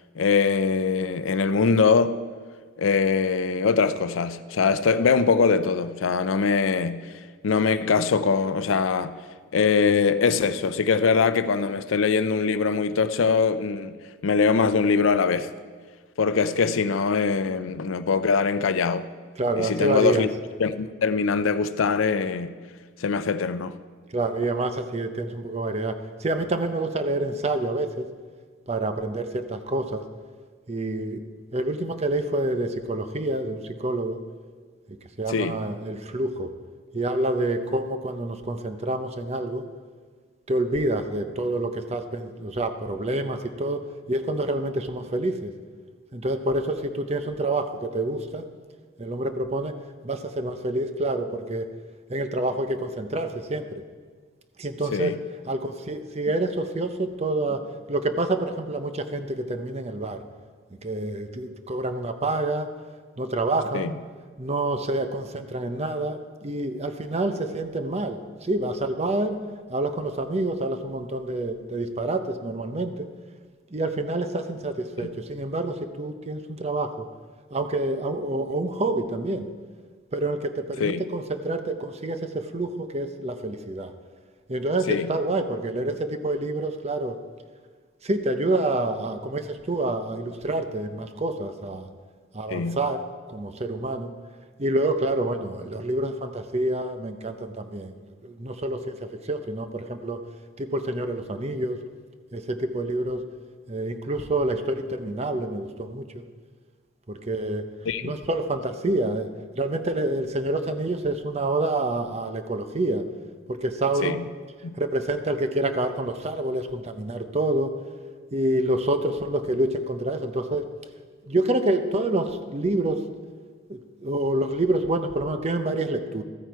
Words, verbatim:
eh, en el mundo, eh, otras cosas. O sea, estoy- veo un poco de todo. O sea, no me, no me caso con... O sea, eh, es eso. Sí que es verdad que cuando me estoy leyendo un libro muy tocho, mm, me leo más de un libro a la vez. Porque es que si no, eh, me puedo quedar encallado. Y Claro, si encima tengo dos libros diez. que no me terminan de gustar, eh, se me hace eterno. Claro, y además así tienes un poco de variedad. Sí, a mí también me gusta leer ensayo a veces para aprender ciertas cosas. Y el último que leí fue de psicología, de un psicólogo, eh, que se Sí, llama El Flujo, y habla de cómo cuando nos concentramos en algo, te olvidas de todo lo que estás, pen- o sea, problemas y todo, y es cuando realmente somos felices. Entonces, por eso si tú tienes un trabajo que te gusta, el hombre propone, vas a ser más feliz, claro, porque en el trabajo hay que concentrarse siempre. Y entonces, sí, al con- si, si eres ocioso, toda, lo que pasa, por ejemplo, a mucha gente que termina en el bar, que t- cobran una paga, no trabajan, sí, no se concentran en nada y al final se sienten mal. Sí, vas al bar, hablas con los amigos, hablas un montón de, de disparates normalmente y al final estás insatisfecho. Sin embargo, si tú tienes un trabajo, aunque, o, o un hobby también, pero en el que te permite sí, concentrarte, consigues ese flujo que es la felicidad. Y entonces está sí, guay, porque leer ese tipo de libros, claro, sí, te ayuda, a, a, como dices tú, a, a ilustrarte en más cosas, a, a sí. avanzar como ser humano. Y luego, claro, bueno, los libros de fantasía me encantan también. No solo ciencia ficción, sino, por ejemplo, tipo El Señor de los Anillos, ese tipo de libros. Eh, incluso La Historia Interminable me gustó mucho, porque no es Sí. solo fantasía. eh, Realmente el, el Señor de los Anillos es una oda a, a la ecología, porque Sauron Sí, representa al que quiere acabar con los árboles, contaminar todo, y los otros son los que luchan contra eso. Entonces, yo creo que todos los libros, o los libros buenos por lo menos, tienen varias lecturas.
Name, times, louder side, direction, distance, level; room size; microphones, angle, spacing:
voice 1, 0.2-2.2 2.8-7.1 7.4-9.2 9.5-14.0 14.2-15.5 16.2-19.0 19.6-20.3 20.6-22.6 23.0-23.8 35.3-35.6 54.9-55.2 63.7-63.9 75.0-75.1 80.8-81.0 84.9-85.1 92.5-92.8 107.8-108.1 114.0-114.2 114.6-114.7, left 5 dB, 85° left, 0.5 m, -22 dB
voice 2, 19.4-20.3 24.1-28.1 28.7-30.0 30.7-31.2 31.5-34.2 35.2-36.5 36.9-39.6 40.5-43.8 44.1-45.5 46.1-48.4 49.0-49.7 50.0-51.7 52.1-53.6 54.6-55.1 55.5-57.6 57.9-60.2 60.8-62.7 63.2-64.0 64.4-69.4 69.7-72.9 73.7-77.1 77.5-79.5 80.1-83.9 84.5-87.1 88.0-91.9 92.3-93.0 93.3-94.1 94.6-97.9 98.2-100.2 100.6-101.8 102.3-103.2 103.7-106.0 107.1-107.7 108.0-109.3 109.6-113.0 113.5-114.3 114.8-117.7 118.3-120.6 121.3-123.0 123.7-126.2, right 2 dB, 35° right, 0.7 m, -27 dB
13.5 x 9.0 x 4.6 m
head